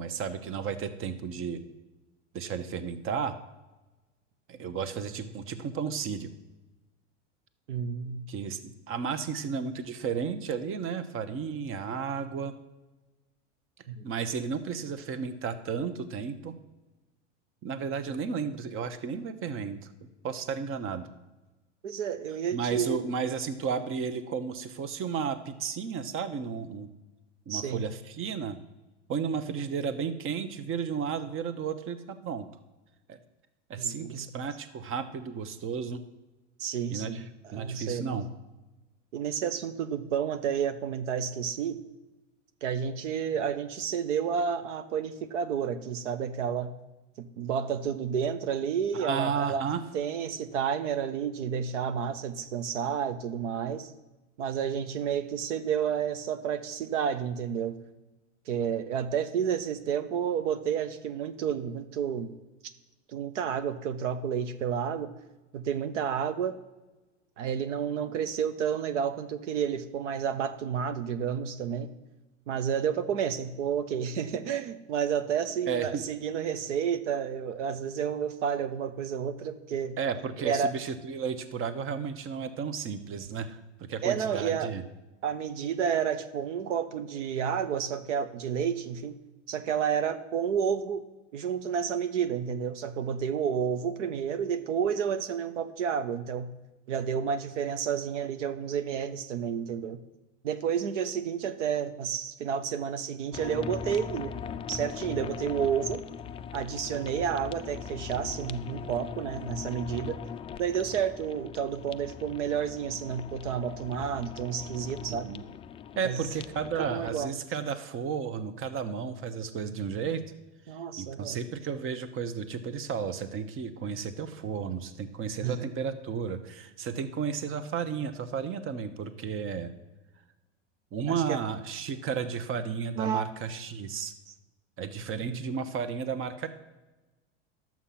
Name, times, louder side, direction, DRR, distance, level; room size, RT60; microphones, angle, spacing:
voice 1, 0.0-1.6 2.3-3.3 4.5-6.3 8.3-12.5 14.0-16.5 17.6-19.8 20.2-21.1 22.5-26.9 27.5-28.6 29.1-32.5 33.1-33.2 33.7-36.0 36.9-38.3 48.9-49.8 75.6-76.0 80.0-84.8 115.1-115.4 115.9-120.2 121.0-129.7 130.9-134.1 134.8-136.5, right 6 dB, 35° right, 11 dB, 1.0 m, -33 dB
voice 2, 7.7-8.3 13.9-14.1 21.8-23.0 27.5-27.8 33.8-34.4 36.6-38.2 39.1-41.8 42.6-46.7 47.2-49.6 49.9-53.9 54.4-57.8 58.5-62.3 63.1-65.1 65.5-66.6 67.4-71.9 72.5-80.0 80.4-80.7 84.0-84.7 85.2-89.2 89.5-91.0 91.3-96.5 96.9-100.0 100.4-104.3 104.7-106.0 106.5-110.2 110.6-115.3 116.0-116.3 116.8-117.3 120.7-121.4 125.4-125.6 131.1-131.4 132.9-133.3 135.2-135.4, right 7 dB, 75° right, 11 dB, 0.9 m, -30 dB
sound 1, 103.3-117.2, left 7 dB, 15° left, 0.3 m, -40 dB
11.0 x 7.4 x 5.8 m, 1.1 s
hypercardioid pair, 95°, 36 cm